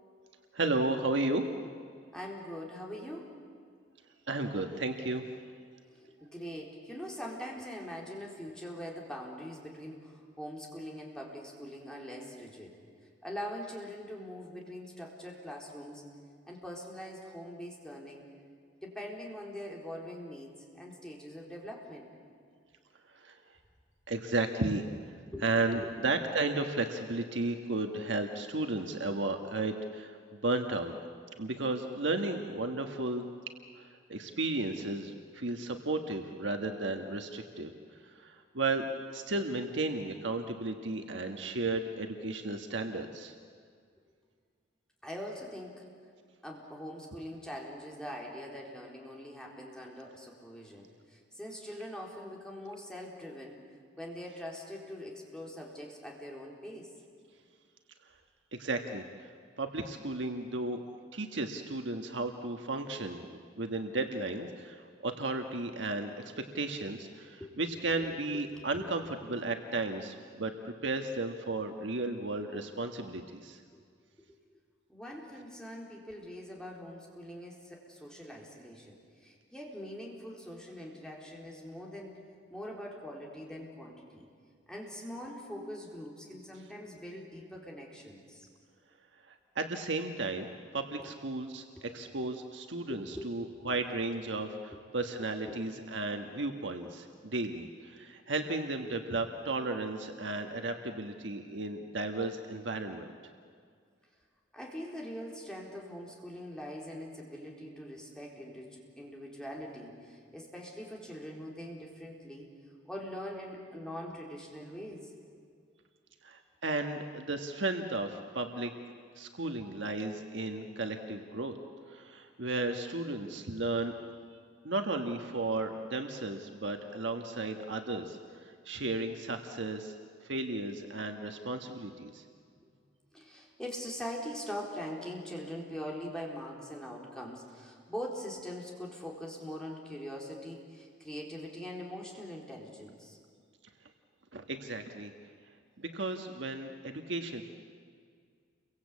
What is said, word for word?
Hello, how are you? I'm good. How are you? I'm good, thank you. Great. You know, sometimes I imagine a future where the boundaries between homeschooling and public schooling are less rigid, allowing children to move between structured classrooms and personalized home based learning depending on their evolving needs and stages of development. Exactly. And that kind of flexibility could help students avoid burnt out because learning wonderful experiences feels supportive rather than restrictive, while still maintaining accountability and shared educational standards. I also think um, homeschooling challenges the idea that learning only happens under supervision, since children often become more self driven when they are trusted to explore subjects at their own pace. Exactly. Public schooling, though, teaches students how to function within deadlines, authority, and expectations, which can be uncomfortable at times but prepares them for real world responsibilities. One concern people raise about homeschooling is so- social isolation. Yet meaningful social interaction is more than more about quality than quantity, and small focus groups can sometimes build deeper connections. At the same time, public schools expose students to wide range of personalities and viewpoints daily, helping them develop tolerance and adaptability in diverse environment. I feel the real strength of homeschooling lies in its ability to respect individu- individuality, especially for children who think differently or learn in non traditional ways. And the strength of public schooling lies in collective growth, where students learn not only for themselves but alongside others, sharing success, failures, and responsibilities. If society stopped ranking children purely by marks and outcomes, both systems could focus more on curiosity, creativity, and emotional intelligence. Exactly. Because when education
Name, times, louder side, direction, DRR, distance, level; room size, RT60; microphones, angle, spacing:
voice 1, 0.5-1.5 4.3-5.3 23.1-23.4 24.1-25.1 25.4-30.9 31.4-33.2 33.8-37.7 38.0-43.3 58.5-59.3 59.6-60.8 61.1-73.6 89.3-90.5 90.7-103.1 116.2-118.7 119.1-121.6 121.9-123.9 124.6-129.9 130.2-132.2 144.3-145.1 145.8-147.4, right 2 dB, 80° right, 5 dB, 1.5 m, -34 dB
voice 2, 2.1-3.3 5.9-12.7 13.2-16.0 16.4-18.2 18.8-22.1 25.3-25.9 45.0-45.8 46.4-53.6 54.0-56.9 67.4-67.5 68.0-68.1 68.5-68.9 73.7-73.8 74.3-74.4 74.9-82.2 82.5-84.3 84.7-88.5 91.0-91.1 91.8-91.9 92.9-93.3 93.6-93.7 94.7-94.8 95.5-95.6 104.5-112.5 112.8-115.1 132.6-132.7 133.1-143.2, equal, 5° left, -2 dB, 4.2 m, -43 dB
29.5 x 23.5 x 8.4 m, 2.1 s
head